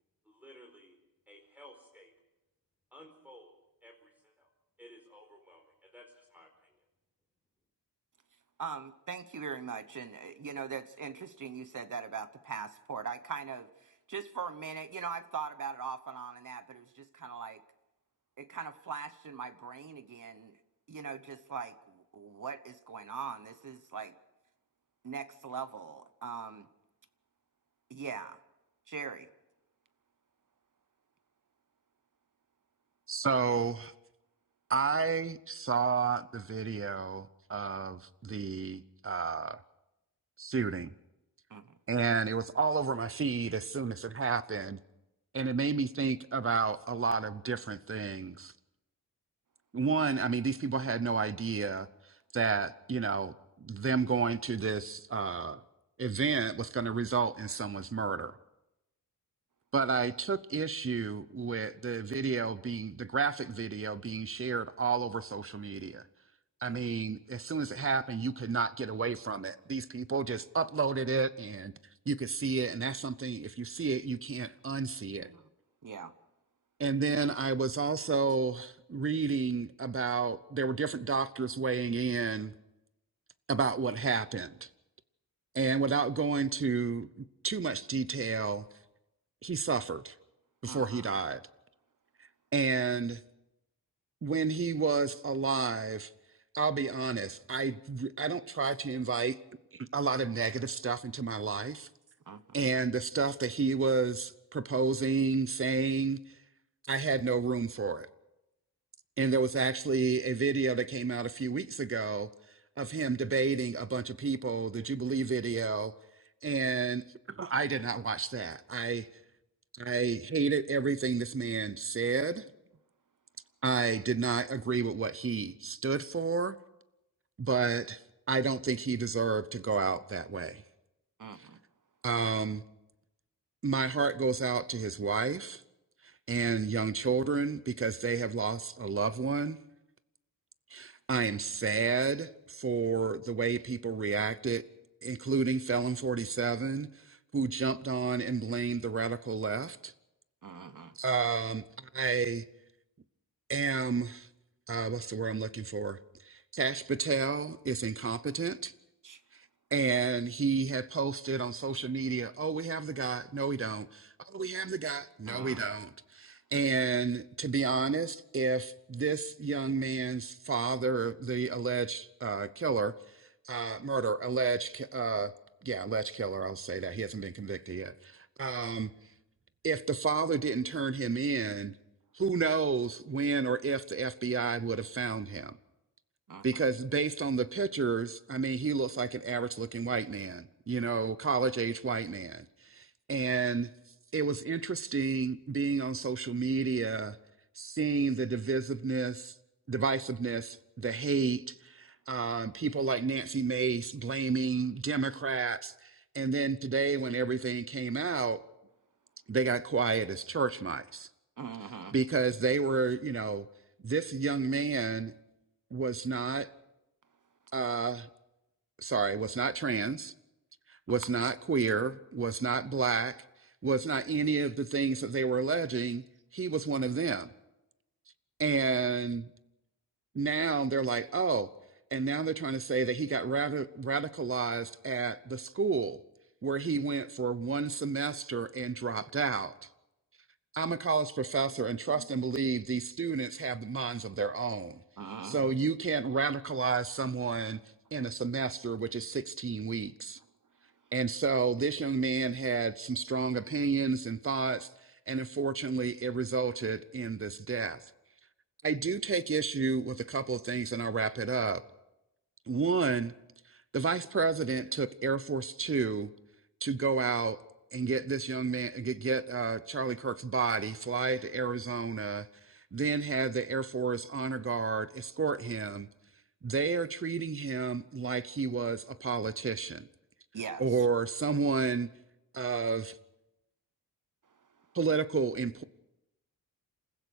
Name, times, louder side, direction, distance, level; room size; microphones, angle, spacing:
voice 1, 0.2-1.0 1.3-2.1 2.9-3.5 3.8-4.5 4.8-6.8, equal, 5° right, 4.5 m, -56 dB
voice 2, 8.6-17.6 18.4-20.6 20.9-24.1 25.0-26.7 27.9-28.4 28.9-29.3 41.5-41.8 66.6-66.9 75.2-75.5 75.8-76.1 90.7-91.1 102.3-102.4 131.2-131.6 150.4-151.0 159.0-159.2 165.3-165.7 181.4-181.5 186.3-186.7 211.4-211.9 221.2-221.3 241.9-242.0 245.0-245.5 250.8-250.9 280.3-280.9 284.2-284.7, right 6 dB, 55° right, 1.1 m, -41 dB
voice 3, 33.1-33.9 34.7-39.6 40.4-40.9 41.9-44.8 45.3-48.5 49.7-51.9 52.3-53.3 53.6-55.6 56.0-58.4 59.7-66.0 66.6-71.7 72.1-75.3 76.8-82.5 83.5-84.6 85.5-88.6 89.4-90.1 90.6-91.4 92.5-93.2 94.2-96.1 96.5-99.4 99.7-101.9 102.5-106.2 106.9-108.1 109.2-112.3 112.8-115.9 116.4-119.1 119.8-122.4 123.6-126.6 127.4-128.0 128.3-130.6 132.0-132.6 133.6-135.6 136.3-139.6 140.7-144.6 145.0-149.9 151.0-151.6 151.9-152.4 153.5-154.3 154.7-156.0 156.3-158.7 159.7-172.9 173.4-175.3 175.6-178.9 179.6-181.7 182.1-185.6 186.4-192.4 192.7-193.7 194.1-197.2 197.6-199.3 199.7-208.4 209.3-211.1 211.9-213.5 213.8-215.1 215.7-216.5 217.5-218.1 218.8-220.1 220.9-223.2 223.6-226.0 226.3-227.3 228.4-229.3 230.1-231.5 231.9-236.0 236.4-239.6 240.5-244.8 245.2-247.6 247.9-250.2 250.9-254.7 255.1-257.8 258.6-261.6 262.5-263.1 263.7-266.1 266.6-267.4 267.7-275.9 276.4-279.9 280.6-281.9 282.3-283.0 284.7-285.6, right 5 dB, 35° right, 0.7 m, -31 dB
28.0 x 15.0 x 6.4 m
wide cardioid pair, 105°, 38 cm